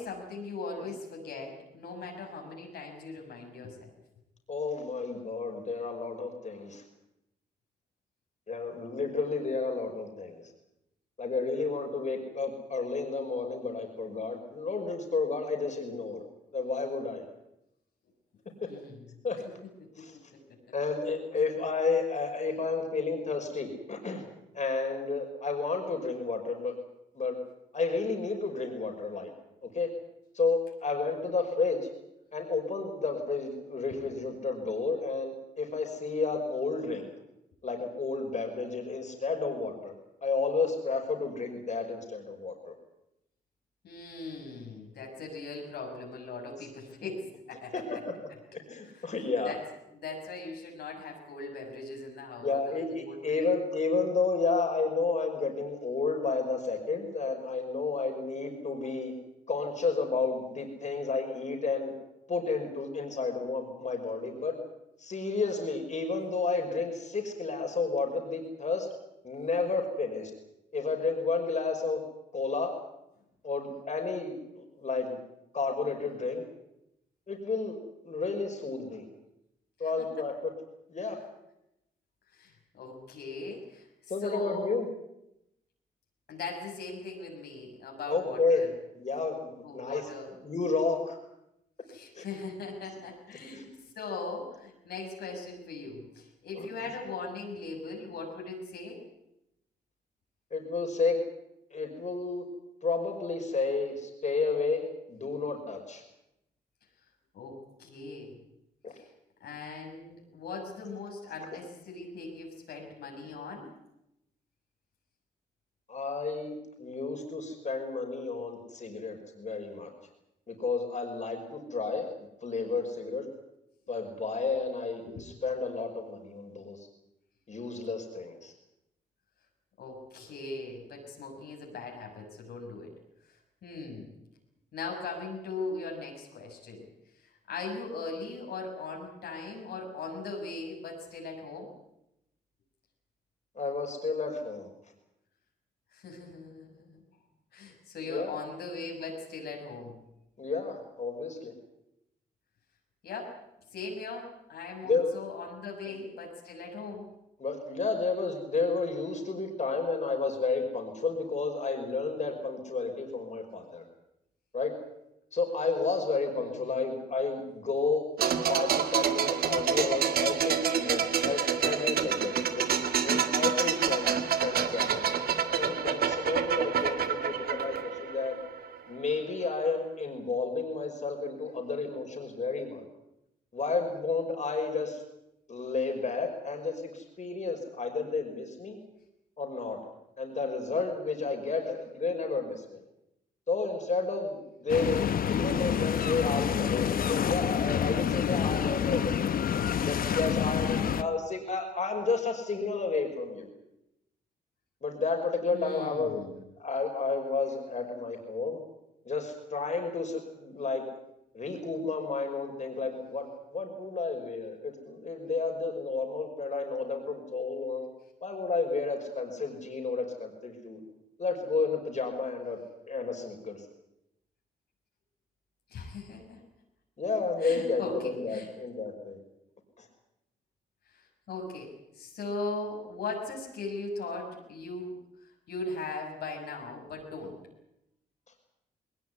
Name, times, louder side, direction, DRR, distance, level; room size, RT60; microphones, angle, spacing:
voice 1, 0.0-3.9 18.6-19.0 20.0-20.1 34.0-34.2 43.8-48.0 48.8-49.2 49.4-49.6 49.9-53.5 79.8-79.9 82.3-83.9 84.2-84.7 86.3-88.7 89.6-90.3 91.9-99.0 107.3-108.4 108.9-109.1 109.4-113.7 125.0-125.2 129.8-132.9 133.2-133.3 133.6-134.1 134.7-136.9 137.2-141.7 145.9-147.0 147.5-150.0 153.0-153.4 153.7-157.1 166.3-166.8 200.7-201.2 205.5-206.4 225.7-226.4 227.4-228.5 230.9-234.9 235.2-237.4, left 3 dB, 80° left, 0 dB, 6.5 m, -39 dB
voice 2, 4.5-6.8 8.5-10.4 11.2-16.2 16.5-17.3 18.6-18.7 19.2-19.4 20.0-20.2 20.7-26.7 27.1-27.4 27.7-29.3 29.6-29.9 30.3-31.9 32.3-37.1 37.6-39.9 40.2-42.7 47.7-47.8 48.7-49.5 52.4-59.1 59.5-61.9 62.3-64.6 65.0-68.9 69.2-70.3 70.7-72.0 72.3-72.7 73.4-75.2 75.5-76.4 77.3-77.8 78.0-79.0 79.8-80.3 80.9-81.2 84.1-84.9 88.1-88.7 88.9-90.0 90.4-91.2 92.2-92.3 93.5-93.6 96.6-96.7 100.5-101.2 101.7-102.5 102.8-106.0 108.8-108.9 115.9-119.9 120.5-122.1 122.4-123.3 123.9-126.9 127.5-128.5 143.6-144.7 148.1-148.4 150.4-151.5 154.8-155.1 157.4-163.8 164.5-164.7 165.3-168.1 168.5-172.6 173.0-174.1 174.4-175.1 175.5-178.4 178.9-182.8 183.5-185.0 185.5-188.8 189.4-189.8 190.2-192.8 193.5-199.2 199.9-203.5 204.8-206.2 206.6-208.6 209.1-210.9 211.3-213.3 213.5-217.9 218.2-220.8 221.2-222.6 222.9-223.6 227.0-229.2 229.8-229.9, left 4 dB, 45° left, 2 dB, 5.7 m, -31 dB
sound 1, 168.2-178.8 179.1-179.3, right 7 dB, 70° right, 1.9 m, -28 dB
sound 2, 194.7-201.0, left 8 dB, 65° left, 0.9 m, -28 dB
20.0 x 19.5 x 9.7 m, 0.84 s
supercardioid pair, 55°, 16 cm